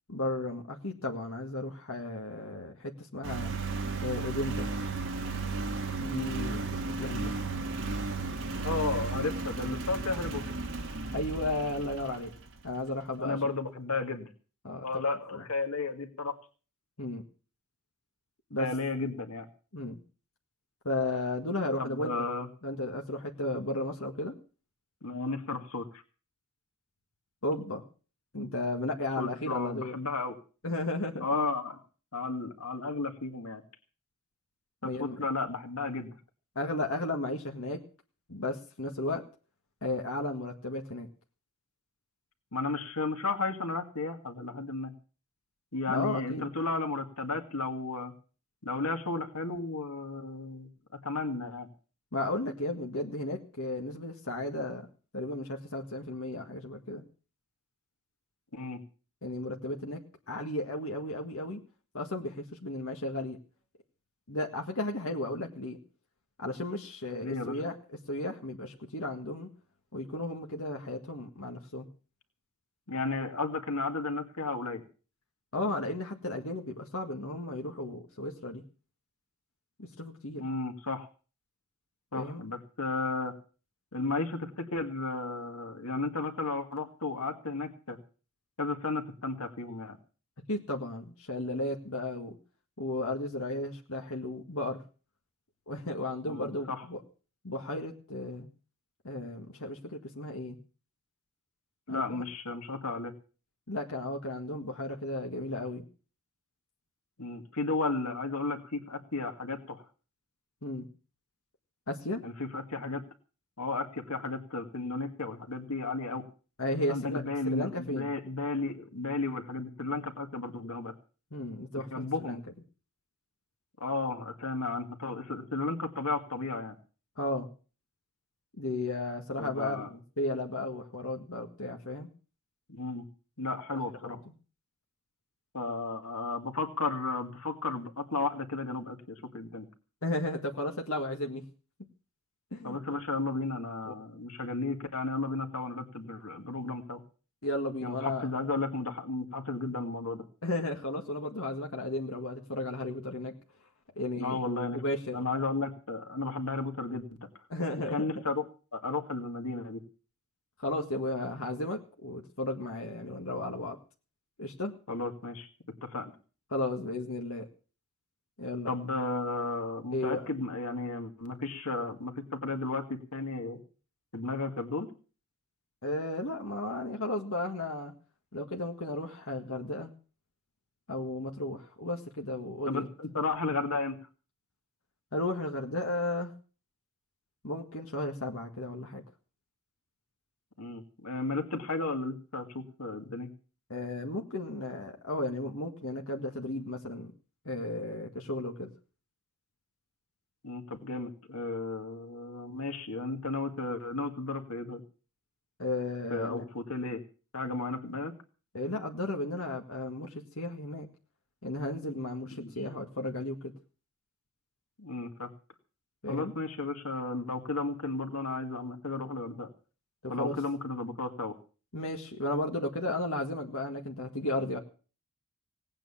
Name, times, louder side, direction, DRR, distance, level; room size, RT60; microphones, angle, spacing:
voice 1, 0.1-3.5 4.0-4.7 6.0-7.3 11.1-12.3 12.6-13.6 14.6-14.9 17.0-17.2 18.5-18.7 19.7-20.0 20.9-22.1 22.6-24.3 27.4-27.8 28.3-30.0 30.6-31.3 34.8-35.2 36.6-37.8 38.3-39.2 39.8-41.1 45.9-46.4 52.1-54.9 55.1-57.0 59.2-60.0 60.3-61.6 61.9-63.4 64.3-65.8 66.4-69.5 69.9-71.9 75.5-78.6 79.8-80.5 82.1-82.4 90.5-92.4 92.8-94.8 95.7-97.0 97.4-98.5 99.0-100.6 101.9-102.0 103.7-105.9 110.6-110.9 111.9-112.2 116.6-118.1 121.3-122.4 127.2-127.5 128.6-132.1 134.0-134.2 140.0-141.4 142.5-142.8 143.9-144.0 147.4-148.3 150.4-153.3 154.0-154.4 154.7-155.2 157.5-158.1 160.6-163.8 164.4-164.7 166.5-167.5 168.4-168.7 169.9-170.2 175.8-177.9 178.3-179.9 180.9-182.9 185.1-186.3 187.4-189.0 193.7-197.1 197.5-198.7 205.6-206.4 208.5-210.9 211.4-213.5 216.0-216.3 220.0-220.4 221.7-224.6, left 2 dB, 65° left, 2 dB, 1.8 m, -34 dB
Engine, 3.2-12.7, right 3 dB, 60° right, 2.5 m, -34 dB
voice 2, 8.6-10.4 13.1-14.3 14.8-16.3 18.6-19.5 21.8-22.5 25.0-26.0 29.2-30.4 31.2-31.8 32.1-33.6 34.8-36.2 42.5-44.9 45.7-48.1 48.6-50.7 51.0-51.7 58.5-58.8 67.2-67.6 72.9-74.8 80.4-81.1 82.1-83.3 83.9-88.0 88.6-90.0 96.2-96.9 101.9-103.1 107.2-109.8 112.2-113.0 113.6-116.3 116.9-120.9 121.8-122.4 123.8-126.8 129.4-129.9 132.7-133.1 133.4-134.2 135.5-139.7 142.6-147.0 147.8-150.2 154.2-154.8 155.1-157.2 157.9-158.4 158.7-159.8 164.9-165.5 165.8-166.1 168.7-173.6 174.1-174.9 182.7-184.0 190.6-193.3 200.4-204.8 206.1-207.0 207.3-208.1 212.3-212.5 214.8-215.3 216.1-219.5 220.1-221.3, left 3 dB, 80° left, 5 dB, 2.1 m, -33 dB
18.0 x 9.1 x 7.2 m, 0.38 s
head